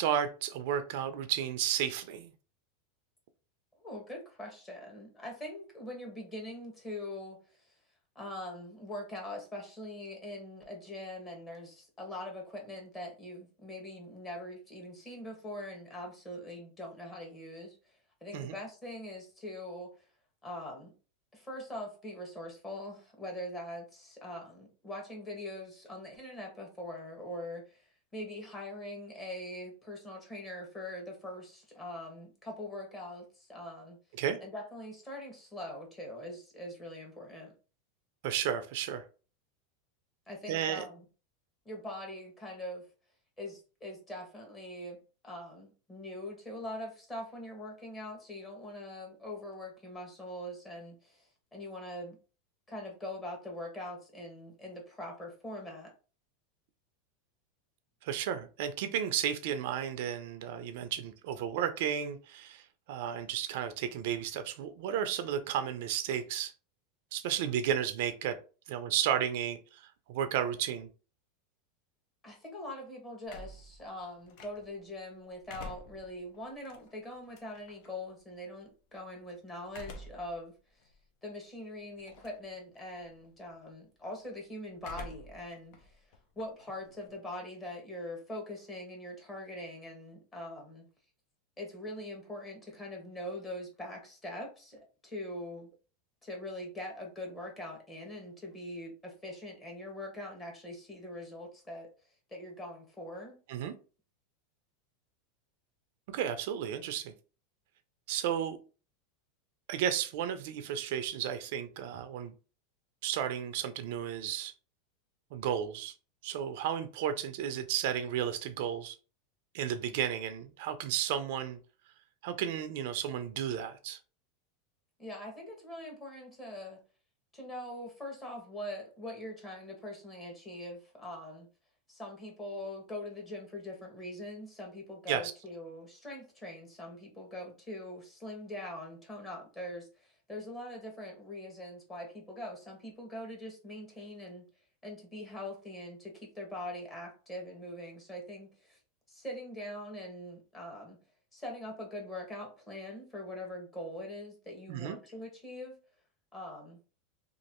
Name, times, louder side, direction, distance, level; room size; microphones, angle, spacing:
voice 1, 0.0-2.3 18.3-18.5 34.2-34.4 38.2-39.0 40.5-40.8 58.0-66.5 67.1-68.4 68.7-70.9 103.5-103.7 106.1-107.1 108.1-108.6 109.7-112.3 113.0-114.5 115.3-115.9 116.2-119.0 119.5-121.6 122.2-124.0 135.1-135.3 154.7-155.0, right 9 dB, 65° right, 0.4 m, -33 dB
voice 2, 3.8-7.7 8.1-17.8 18.2-20.0 20.4-20.9 21.3-27.8 28.1-34.0 34.4-37.5 40.3-41.0 41.6-42.8 43.4-52.2 52.7-55.9 72.2-80.5 81.2-86.0 86.3-90.9 91.6-95.7 96.2-101.9 102.3-103.4 125.0-126.8 127.3-131.5 131.9-144.4 144.8-148.8 149.1-151.0 151.3-155.7 156.3-156.8, left 1 dB, 20° left, 1.4 m, -43 dB
sound 1, 73.3-74.9 75.3-77.9 79.7-80.4 80.9-81.0 82.0-82.5 82.8-83.2 84.8-85.4 85.7-87.1, left 2 dB, 60° left, 0.7 m, -48 dB
3.0 x 2.4 x 2.9 m
supercardioid pair, 125°, 0 cm